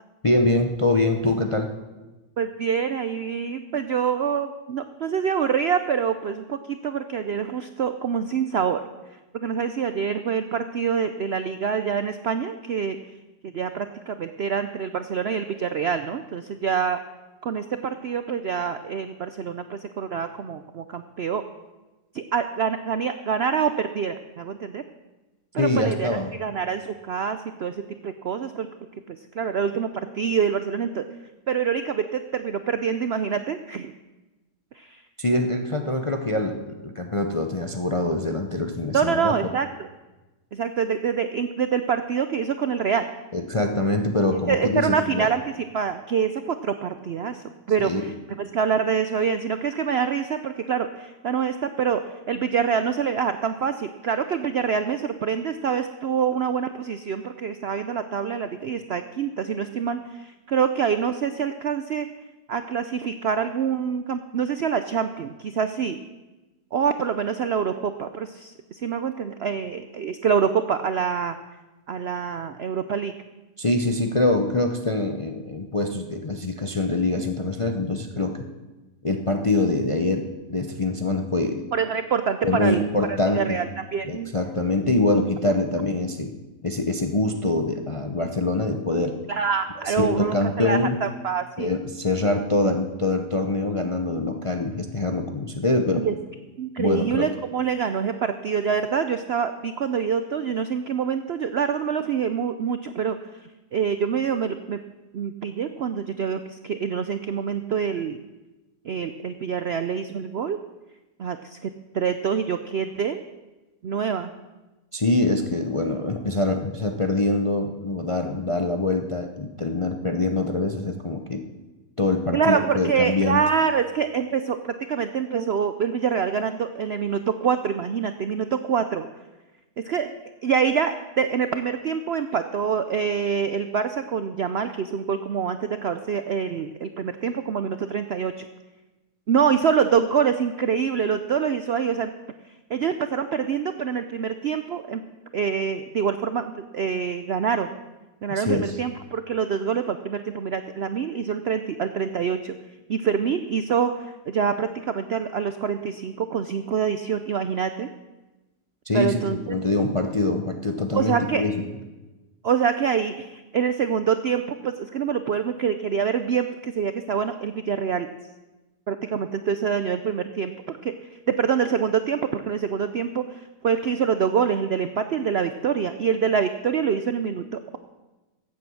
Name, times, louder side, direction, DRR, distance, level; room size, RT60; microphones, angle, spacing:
voice 1, 0.2-1.7 25.6-26.3 35.2-39.5 43.3-45.3 47.8-48.1 73.6-78.5 79.0-81.7 82.4-83.6 84.0-86.3 86.6-89.2 89.8-91.0 91.6-96.1 96.8-97.3 114.9-121.4 122.0-123.4 148.4-148.8 158.9-161.6, left 2 dB, 35° left, 5 dB, 0.5 m, -24 dB
voice 2, 2.4-8.8 9.1-13.0 13.4-17.0 17.4-21.4 22.1-24.8 25.5-26.1 26.4-28.7 29.1-31.0 31.5-33.9 34.7-35.0 38.9-39.9 40.5-43.1 44.5-62.1 62.5-66.0 66.7-71.4 71.9-73.1 81.7-84.3 89.3-91.7 96.0-96.1 96.6-104.8 105.1-108.2 108.8-110.6 111.2-113.2 113.8-114.3 122.3-129.1 129.8-130.1 130.4-138.5 139.3-142.1 142.4-145.0 145.3-147.7 148.2-152.6 152.9-157.9 158.9-159.4 160.9-161.5 162.4-168.1 168.9-177.8, right 7 dB, 75° right, 10 dB, 0.5 m, -26 dB
15.0 x 8.6 x 6.3 m, 1.1 s
omnidirectional pair, 1.7 m